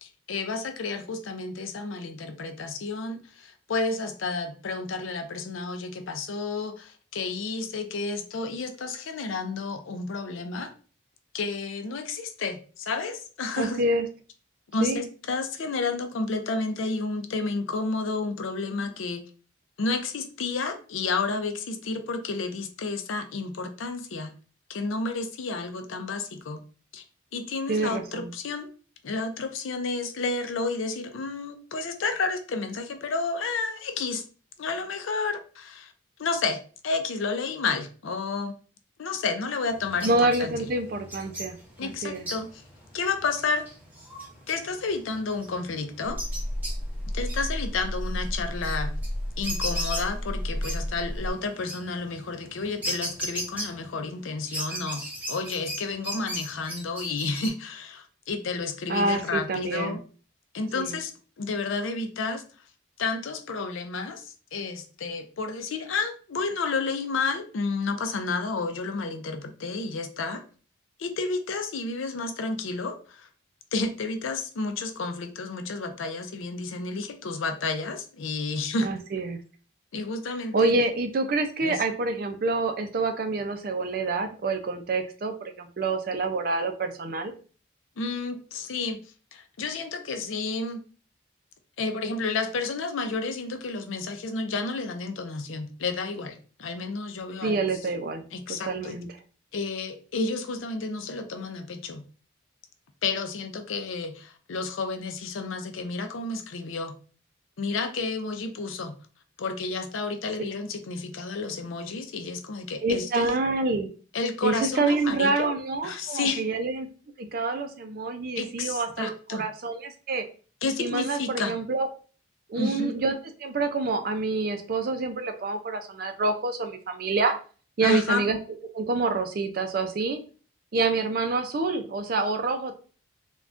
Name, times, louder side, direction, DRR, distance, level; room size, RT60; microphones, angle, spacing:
voice 1, 0.0-10.7 11.3-13.8 14.7-19.2 19.8-24.3 24.7-26.6 26.9-27.0 27.3-28.7 29.0-34.2 34.6-35.9 36.2-38.5 39.0-40.5 41.8-42.6 42.9-43.6 44.5-46.2 47.1-49.0 49.4-60.0 60.5-61.1 61.4-62.4 63.0-70.4 71.0-73.3 73.7-78.9 79.9-80.8 81.6-81.8 88.0-89.0 89.3-90.8 91.8-97.7 98.3-99.0 99.5-102.0 103.0-106.9 107.6-109.0 109.4-113.4 114.1-115.5 115.8-116.4 118.3-119.4 120.6-121.5 122.5-122.9 127.8-128.2, left 3 dB, 85° left, 7 dB, 0.5 m, -31 dB
voice 2, 13.6-14.0 14.8-15.0 27.7-28.3 40.0-41.6 41.8-42.3 58.9-60.0 60.8-61.0 78.8-79.4 80.5-87.3 97.4-98.2 98.7-99.1 112.8-113.9 114.4-116.9 117.2-120.2 120.8-121.9 122.5-127.4 127.8-128.4 128.7-130.2 130.7-132.7, right 3 dB, 45° right, 7 dB, 0.4 m, -27 dB
sound 1, 39.7-54.2 54.5-57.5, equal, 10° right, 0.7 m, -38 dB
sound 2, 46.0-51.3, equal, 35° left, 1.0 m, -31 dB
3.5 x 2.2 x 2.5 m, 0.39 s
head